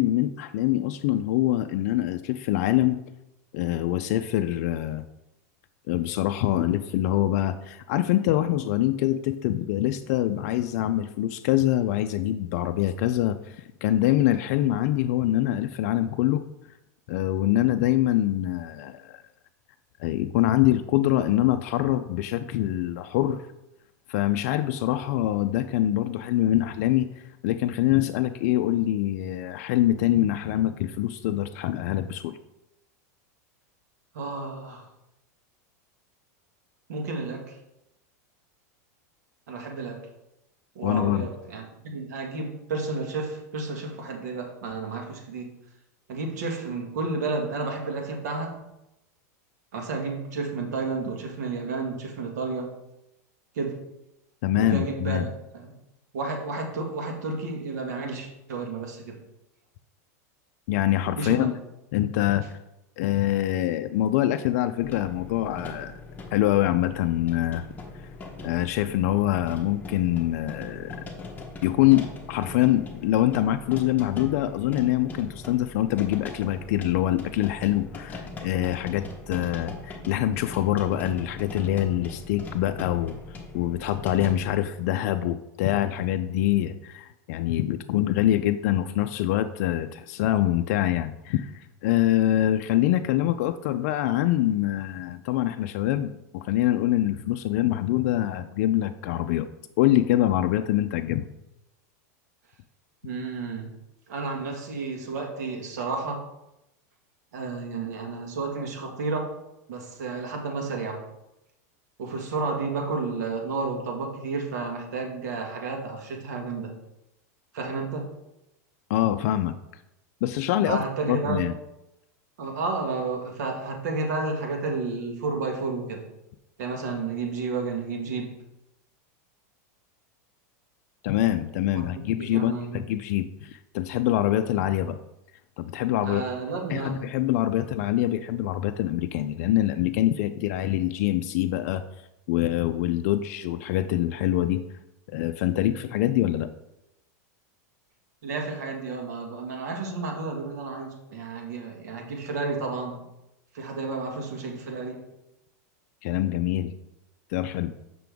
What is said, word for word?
من أحلامي أصلًا هو إن أنا ألِف العالم آآ وأسافر آآ بصراحة ألِف اللي هو بقى عارف أنت وإحنا صغيرين كده بتكتب ليستة عايز أعمل فلوس كذا، وعايز أجيب عربية كذا، كان دايمًا الحلم عندي هو إن أنا ألِف العالم كله، آآ وإن أنا دايمًا آآ يكون عندي القدرة إن أنا أتحرّك بشكل حُر، فمش عارف بصراحة ده كان برضه حلم من أحلامي، لكن خلّيني أسألك إيه قُل لي حلم تاني من أحلامك الفلوس تقدر تحققها لك بسهولة؟ آه، ممكن الأكل، أنا باحب الأكل، وأنا برضه. ويعني ممكن أجيب personal chef personal chef واحد ليه لأ، ما أنا معايا فلوس كتير، أجيب chef من كل بلد أنا باحب الأكل بتاعها، يعني مثلًا أجيب chef من تايلاند وchef من اليابان وchef من إيطاليا كده، ممكن تمام، أجيب تمام. واحد واحد ت واحد تركي يبقى بيعمل لي شاورما بس كده، يعني حرفيًا يشمل أنت آآ موضوع الأكل ده على فكرة موضوع آه، حلو أوي عامةً آآ شايف إن هو ممكن آه، يكون حرفيًا لو أنت معاك فلوس غير محدودة، أظن إن هي ممكن تُستنزف لو أنت بتجيب أكل بقى كتير، اللي هو الأكل الحلو آآ حاجات آه، اللي إحنا بنشوفها برّه بقى، الحاجات اللي هي الsteak بقى و وبيتحط عليها مش عارف دهب وبتاع، الحاجات دي يعني بتكون غالية جدًا وفي نفس الوقت آه، تحسّها ممتعة يعني. آآ خلّيني أكلّمك أكتر بقى عن آه، طبعًا إحنا شباب وخلّينا نقول إن الفلوس الغير محدودة هتجيب لك عربيات، قُل لي كده العربيات اللي أنت هتجيبها. إمم، أنا عن نفسي سواقتي الصراحة آآ يعني أنا سواقتي مش خطيرة، بس إلى حدٍ ما سريعة. وفي السرعة دي باكل نار ومطبات كتير فمحتاج حاجات عفشتها جامدة فاهم انت؟ آه فاهمك، بس اشرح لي أكتر فهتجه برضه بقى يعني. اه فهتجه بقى للحاجات الفور باي فور وكده يعني مثلا نجيب جي واجن نجيب جيب تمام، تمام، هتجيب جيب وأنت يعني هتجيب جيب، أنت بتحب العربيات العالية بقى، طب بتحب العربيات آه أي حد لما بيحب العربيات العالية بيحب العربيات الأمريكاني، لأن الأمريكاني فيها كتير عالي الGMC بقى و والDodge والحاجات الحلوة دي، آآ فأنت ليك في الحاجات دي والّا لأ؟ اللي هي في الحاجات دي اه ما, ما انا معايا فلوس غير محدودة اجيب اللي انا عايزه يعني هجيب يعني هتجيب فيراري طبعا في حد هيبقى معاه فلوس ومش هيجيب فيراري كلام جميل، اختيار حلو.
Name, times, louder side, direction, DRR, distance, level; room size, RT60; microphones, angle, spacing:
voice 1, 0.0-3.0 3.5-5.0 5.9-16.4 17.1-19.2 20.0-23.5 24.1-32.4 40.8-41.3 54.4-55.3 60.7-61.5 61.9-62.6 63.0-65.9 66.3-67.6 68.0-68.1 68.4-71.0 71.6-83.2 83.5-99.5 99.8-101.3 118.9-119.6 120.2-121.5 131.0-135.0 135.6-136.2 136.7-141.8 142.3-144.6 145.1-146.5 156.0-156.7 157.3-157.7, left 13 dB, 60° left, 8 dB, 0.4 m, -24 dB
voice 2, 34.1-34.9 36.9-37.6 39.5-40.1 40.7-45.5 46.1-48.5 49.7-52.7 53.5-53.8 54.5-55.3 55.5-55.7 56.1-59.2 61.2-61.5 103.0-103.7 104.1-106.2 107.3-109.3 109.7-111.0 112.0-116.7 117.5-118.1 120.7-121.4 122.4-126.0 126.6-128.3 131.7-132.8 136.0-137.1 148.2-153.0 153.5-155.0, right 3 dB, 80° right, 2 dB, 1.8 m, -31 dB
sound 1, 64.8-84.6, left 2 dB, 20° left, 1.1 m, -40 dB
7.6 x 5.9 x 3.5 m, 0.89 s
supercardioid pair, 135°, 9 cm